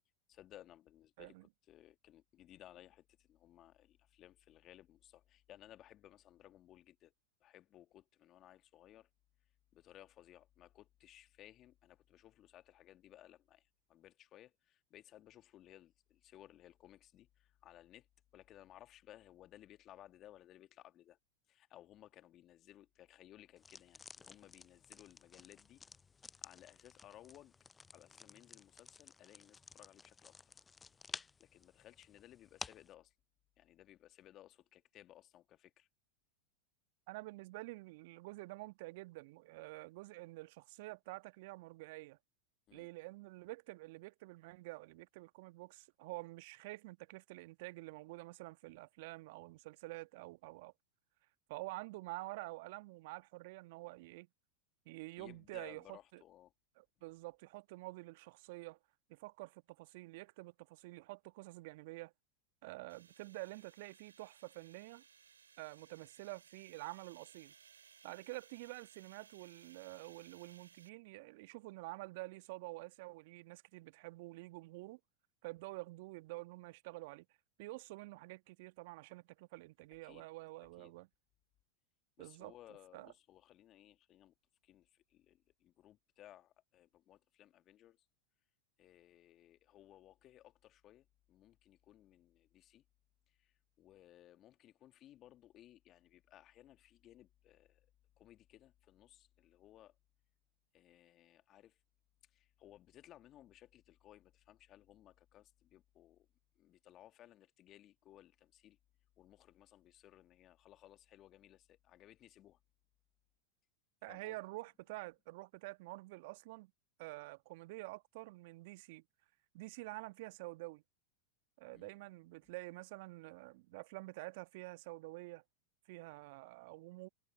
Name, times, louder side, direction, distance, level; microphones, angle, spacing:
voice 1, 0.3-1.4 1.7-7.1 7.4-9.1 9.7-18.1 18.3-21.2 21.5-25.8 26.2-27.5 27.9-30.6 31.4-33.1 33.6-35.9 42.7-42.9 55.2-56.5 80.0-80.3 80.8-80.9 82.2-84.3 84.6-88.1 88.8-92.8 93.3-97.9 98.2-100.0 100.7-101.8 102.3-106.3 106.6-108.8 109.2-112.6 114.1-114.4 121.7-121.9, left 13 dB, 40° left, 1.7 m, -60 dB
sound 1, 23.6-32.9, left 5 dB, 15° left, 0.5 m, -54 dB
voice 2, 37.1-42.2 42.7-50.7 51.5-54.3 54.8-56.2 56.8-58.8 59.1-62.1 62.6-65.0 65.6-67.5 68.0-75.0 75.4-77.2 77.6-81.1 82.2-82.5 82.9-83.1 114.0-116.7 117.0-119.0 119.5-120.8 121.6-125.4 125.9-127.1, right 22 dB, 55° right, 1.4 m, -48 dB
sound 2, 62.9-70.9, right 7 dB, 80° right, 4.0 m, -63 dB
figure-of-eight pair, 90°, 0 cm